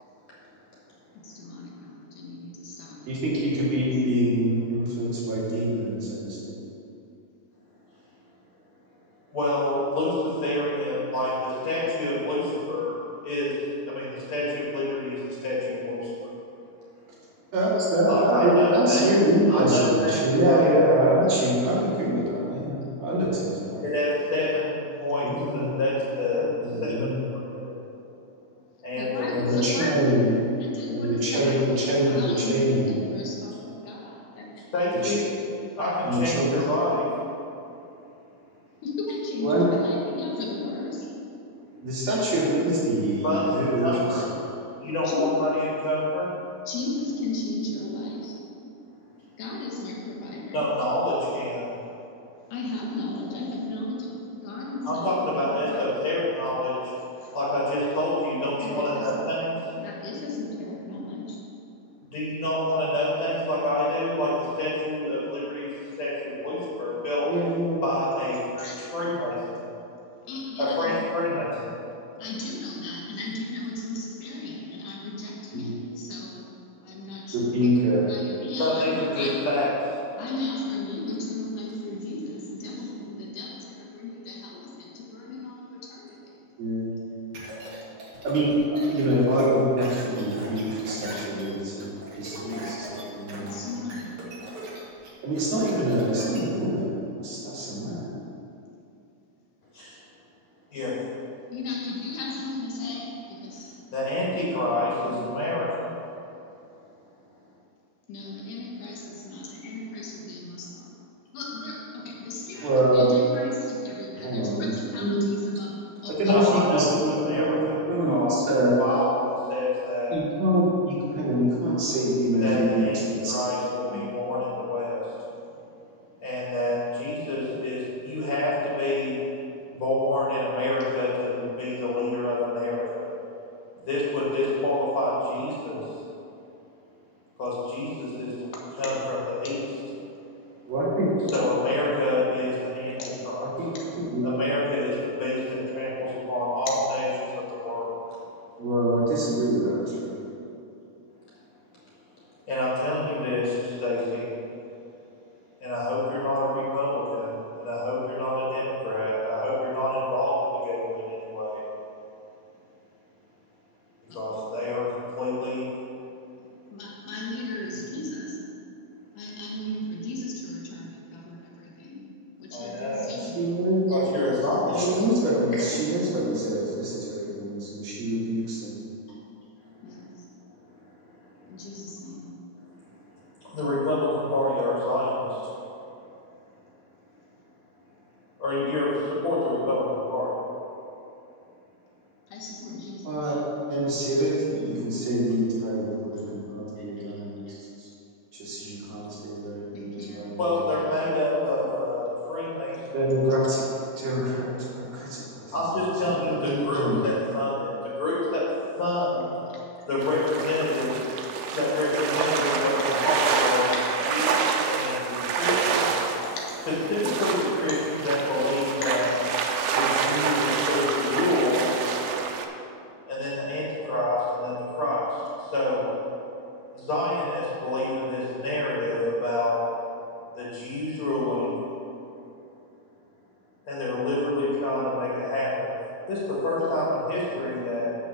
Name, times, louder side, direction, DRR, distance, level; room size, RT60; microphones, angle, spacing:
voice 1, 1.2-3.4 22.8-22.9 29.0-30.2 30.6-35.0 38.8-41.1 42.4-42.6 44.8-45.5 46.6-48.4 49.4-50.6 52.5-56.0 57.2-57.4 58.6-59.1 59.8-61.4 68.6-68.9 70.3-71.0 72.2-76.5 76.8-79.5 80.2-86.4 92.5-92.9 93.4-94.2 101.5-103.7 105.0-105.2 108.1-111.0 111.3-116.4 125.5-125.7 138.5-138.9 143.0-143.1 143.8-143.9 164.1-164.2 166.7-168.5 169.2-172.0 172.4-173.5 179.8-180.3 181.5-182.3 192.3-193.3 196.2-196.4 199.7-200.3 209.5-209.6 212.7-212.8 216.2-216.4, left 2 dB, 80° left, -2 dB, 3.6 m, -35 dB
voice 2, 3.1-6.6 17.5-23.8 25.2-25.7 26.3-26.4 26.7-27.2 29.3-30.5 30.9-32.9 35.0-35.1 36.0-36.5 39.4-39.7 41.8-44.2 67.3-67.8 75.5-75.8 77.3-78.0 86.6-86.9 88.2-88.5 88.9-93.5 95.2-98.2 112.6-113.1 114.2-114.7 115.0-115.2 116.2-118.7 120.1-123.3 123.9-124.0 140.7-141.2 143.4-143.7 144.0-144.2 148.6-150.1 173.4-173.8 174.7-178.8 193.0-193.4 193.7-197.9 198.4-200.7 202.9-203.6 204.0-204.5 204.8-205.5 206.2-207.0, right 1 dB, 65° right, -8 dB, 4.2 m, -25 dB
voice 3, 9.3-13.6 13.8-16.1 18.1-19.1 19.5-20.2 20.4-20.9 23.8-26.4 26.8-27.8 28.8-29.7 34.7-35.2 35.8-37.1 43.2-44.3 44.8-46.3 50.5-51.7 54.9-56.9 57.3-59.6 62.1-65.7 66.0-67.3 67.8-69.6 70.6-71.7 78.6-80.0 99.7-100.0 100.7-101.0 103.5-105.9 112.5-112.7 116.3-117.0 117.2-118.5 118.8-120.2 122.4-125.0 126.2-129.2 129.7-133.1 133.9-136.0 137.4-138.3 138.8-139.6 141.3-143.0 143.2-143.5 144.2-148.0 152.5-154.3 155.6-161.6 164.1-164.9 165.1-165.7 172.5-173.1 173.9-175.0 183.4-185.4 188.4-190.4 200.4-203.1 205.5-208.5 208.8-209.3 209.9-210.9 211.5-212.7 213.0-213.7 214.1-216.0 216.9-217.7 218.0-219.1 219.7-221.7 223.1-225.9 226.7-229.6 230.3-231.5 233.6-235.7 236.1-237.9, left 1 dB, 50° left, -7 dB, 2.7 m, -27 dB
sound 1, 87.3-96.4, right 1 dB, 45° right, 2.0 m, -41 dB
sound 2, 210.0-222.5, right 6 dB, 85° right, 2.6 m, -27 dB
12.0 x 4.2 x 7.2 m, 2.7 s
omnidirectional pair, 4.6 m